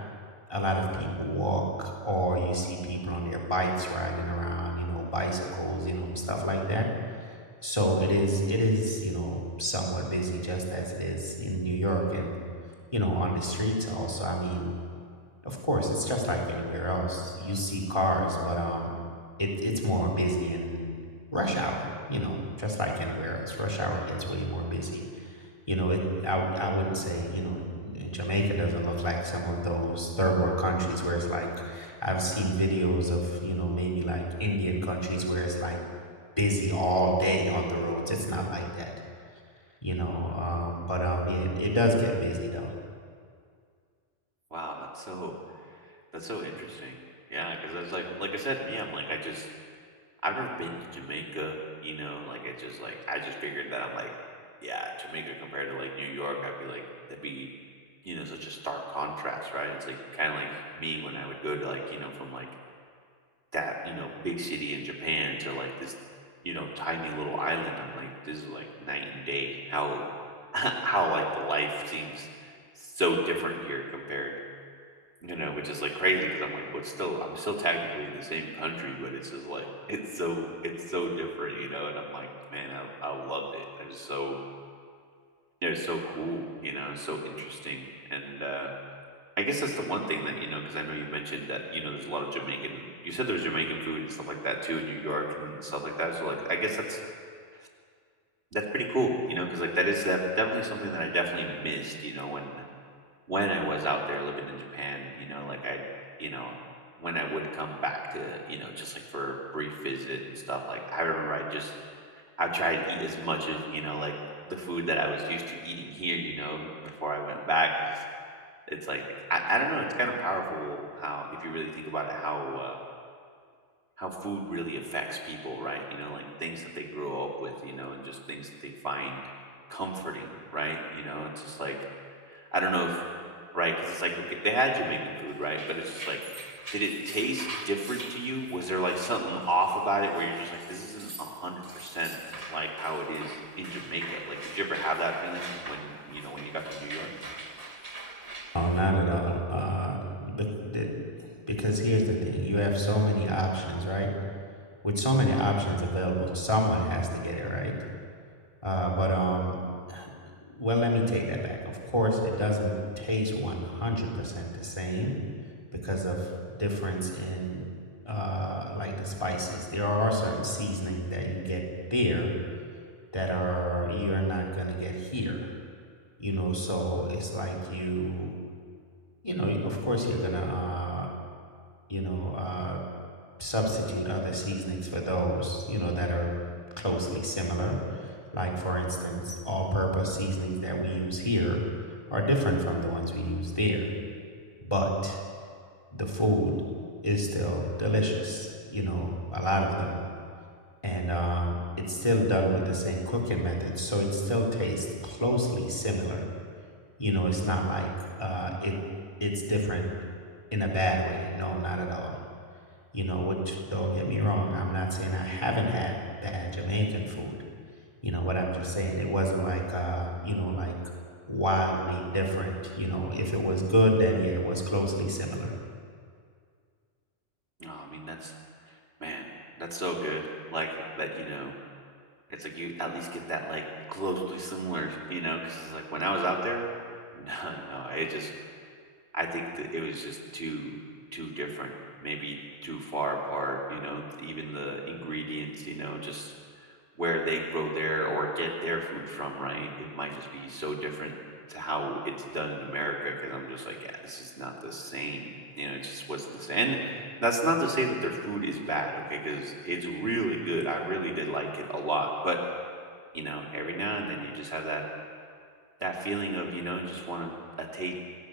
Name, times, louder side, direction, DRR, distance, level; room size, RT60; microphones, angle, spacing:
voice 1, 0.5-6.9 7.6-12.4 12.9-14.7 15.4-18.9 19.4-20.9 21.3-35.8 36.4-38.9 39.8-42.7 148.5-150.9 151.2-154.1 154.8-157.7 158.6-159.6 159.9-160.1 160.6-162.7 163.0-165.2 165.8-166.3 166.6-167.6 168.0-171.6 171.9-172.3 173.1-175.5 176.2-178.3 179.2-181.1 181.9-182.8 183.4-186.5 186.8-191.6 192.1-193.9 194.6-195.2 195.9-196.6 197.0-200.1 200.8-201.5 201.9-206.2 207.0-207.9 208.2-208.7 209.2-209.9 210.5-212.2 212.9-217.4 218.0-220.8 221.3-225.5, equal, 25° left, 0 dB, 3.9 m, -28 dB
voice 2, 44.5-45.3 45.9-47.0 47.3-49.5 50.2-51.6 51.8-54.1 54.6-56.8 57.1-57.5 58.0-62.5 63.5-65.9 66.4-70.1 70.5-74.3 75.2-84.4 85.6-88.7 89.4-97.0 98.5-102.6 103.3-105.8 106.2-106.6 107.0-111.8 112.1-114.1 114.5-118.0 118.7-119.0 119.3-122.8 124.0-129.2 129.7-131.8 132.3-133.0 133.5-136.2 136.7-142.1 142.5-147.1 227.6-228.3 229.0-229.3 229.6-231.5 232.4-233.6 233.9-236.7 237.1-238.3 239.1-240.8 241.1-241.7 242.0-242.4 242.6-246.7 247.0-251.1 251.5-255.3 255.5-262.4 263.1-264.8 265.8-267.3 267.6-267.9, right 1 dB, 55° right, 0 dB, 3.1 m, -32 dB
sound 1, 135.4-148.9, right 2 dB, 30° right, 1.5 m, -43 dB
27.5 x 18.5 x 8.1 m, 2.1 s
omnidirectional pair, 1.2 m